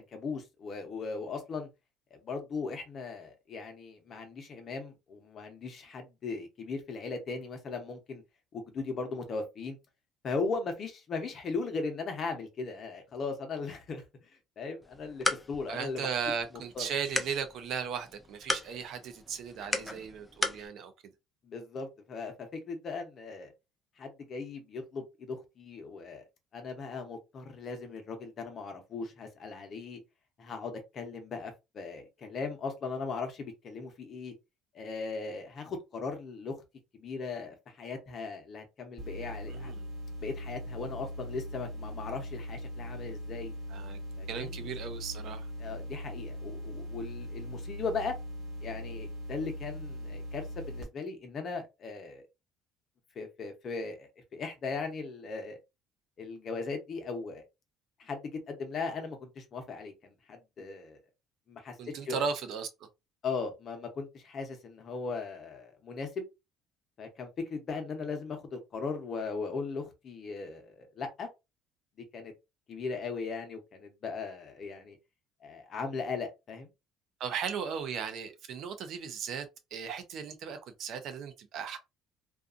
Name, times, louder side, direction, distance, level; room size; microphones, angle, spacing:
voice 1, 0.0-1.7 2.1-8.2 8.5-9.8 10.2-14.0 14.6-16.1 16.8-16.9 21.4-23.5 24.0-26.2 26.5-30.0 30.4-34.3 34.7-36.6 36.9-39.7 40.2-43.5 44.2-44.7 45.6-48.1 48.6-52.2 53.1-55.6 56.2-57.5 58.0-61.0 61.5-62.2 63.2-66.3 67.0-71.3 72.1-72.3 72.7-75.0 75.4-76.7, left 4 dB, 40° left, 0.8 m, -38 dB
sound 1, 14.8-20.7, left 2 dB, 10° left, 0.4 m, -37 dB
voice 2, 15.7-20.9 39.5-39.9 43.7-44.0 44.3-45.5 61.8-62.7 77.2-79.5 79.7-81.8, right 6 dB, 60° right, 0.6 m, -36 dB
sound 2, 39.0-50.8, equal, 40° right, 1.0 m, -40 dB
2.5 x 2.4 x 2.5 m
cardioid pair, 115°, 0 cm